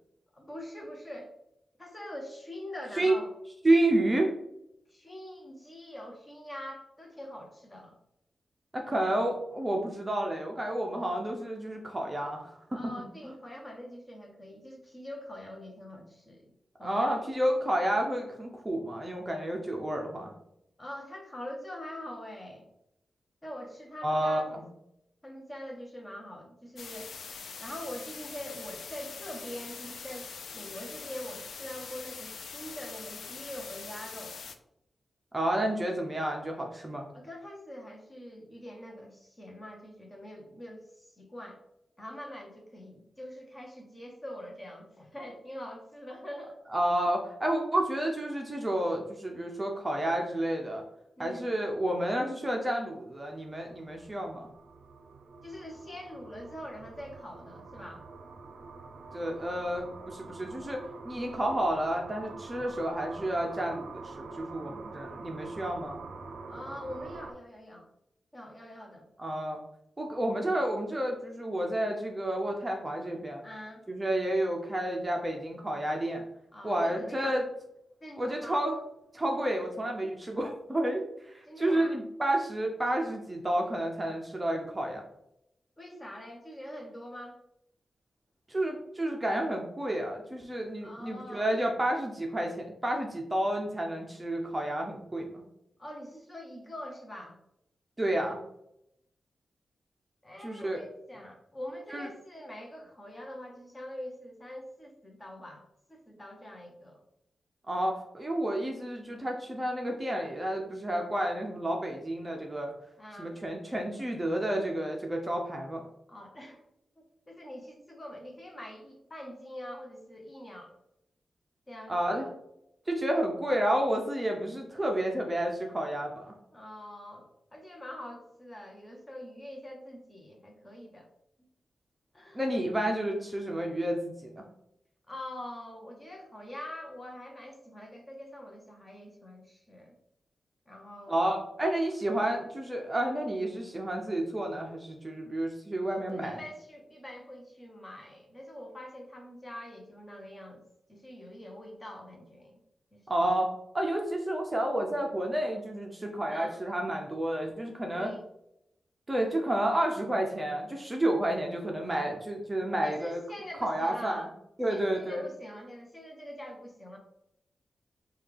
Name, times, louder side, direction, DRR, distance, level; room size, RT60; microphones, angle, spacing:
voice 1, 0.3-1.3 1.8-3.3 4.9-8.0 12.7-16.5 16.8-17.2 20.8-22.7 23.4-24.6 25.2-27.1 27.6-34.4 37.1-41.6 42.0-46.6 51.2-51.6 55.4-58.0 66.5-67.9 68.3-69.0 73.4-73.9 76.5-77.4 78.0-78.6 81.5-82.0 85.8-87.4 90.8-91.5 95.8-97.4 100.2-105.6 105.9-107.0 113.0-113.4 116.1-116.6 117.0-120.7 121.7-122.3 126.5-131.1 131.4-131.5 132.1-132.4 135.1-140.0 140.7-141.3 145.9-150.6 150.9-152.6 152.9-153.3 156.3-156.6 157.9-158.2 162.8-164.3 164.7-167.0, left 1 dB, 20° left, 2 dB, 0.8 m, -44 dB
voice 2, 3.6-4.3 8.7-13.3 16.8-20.3 24.0-24.7 35.3-37.1 46.7-50.8 51.2-54.5 59.1-66.0 69.2-69.6 70.0-73.4 73.9-76.2 76.6-77.4 78.2-78.8 79.1-85.0 88.5-95.4 98.0-98.4 100.4-100.8 101.9-102.1 107.7-112.7 113.2-115.8 121.9-122.3 122.9-126.3 132.3-134.5 141.1-146.4 153.1-158.1 159.1-163.2 163.6-164.3 164.6-165.3, right 1 dB, 15° right, 1 dB, 0.5 m, -30 dB
sound 1, 26.8-34.5, left 5 dB, 80° left, 0.4 m, -43 dB
sound 2, 53.4-67.3, right 3 dB, 85° right, 0.5 m, -45 dB
5.4 x 2.3 x 3.3 m, 0.80 s
wide cardioid pair, 125°, 0 cm